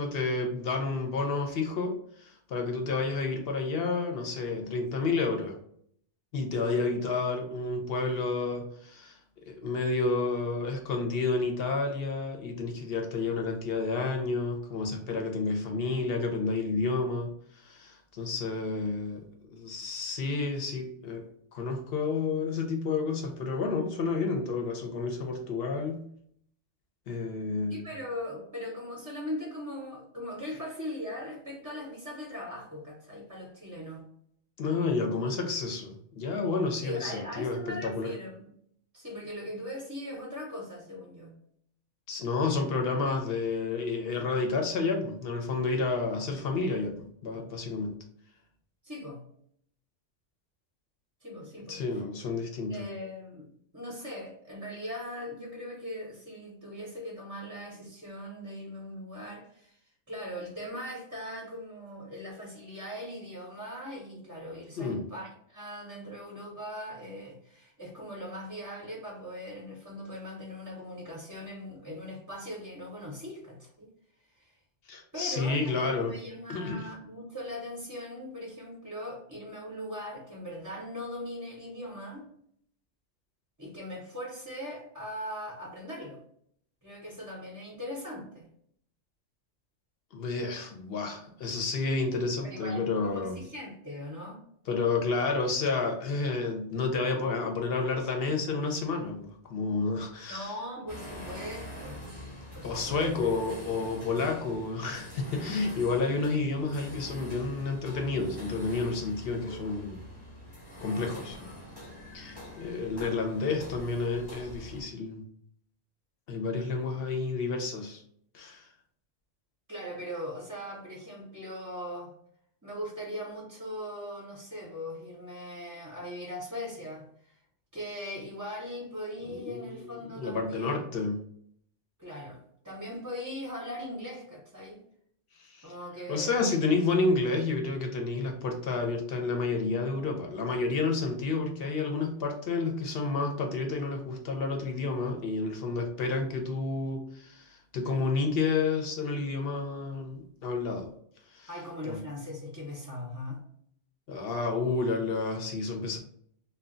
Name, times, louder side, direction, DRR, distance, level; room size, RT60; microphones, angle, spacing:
voice 1, 0.0-5.5 6.3-9.2 9.5-19.2 19.5-26.1 27.1-27.9 34.6-38.1 42.1-47.9 51.7-52.9 64.8-65.0 74.9-76.2 76.5-76.9 90.1-93.4 94.7-100.5 102.6-110.0 110.8-111.4 112.1-115.2 116.3-118.0 118.3-118.7 129.3-131.3 135.4-135.7 136.1-150.9 151.3-151.5 151.9-152.0 154.1-156.0, left 4 dB, 60° left, 3 dB, 0.7 m, -30 dB
voice 2, 27.7-34.0 36.8-38.5 38.9-41.4 48.8-49.2 51.2-51.8 52.7-53.5 53.7-59.8 60.1-73.9 74.4-74.5 75.1-82.3 83.6-86.2 86.8-88.5 92.4-94.4 100.3-102.0 102.5-103.1 119.7-122.1 122.6-127.4 127.7-130.8 132.0-134.8 135.6-136.5 151.5-153.4, left 1 dB, 25° right, -2 dB, 0.4 m, -40 dB
sound 1, 100.9-114.8, equal, 25° left, 0.9 m, -44 dB
2.2 x 2.2 x 3.6 m, 0.66 s
omnidirectional pair, 1.3 m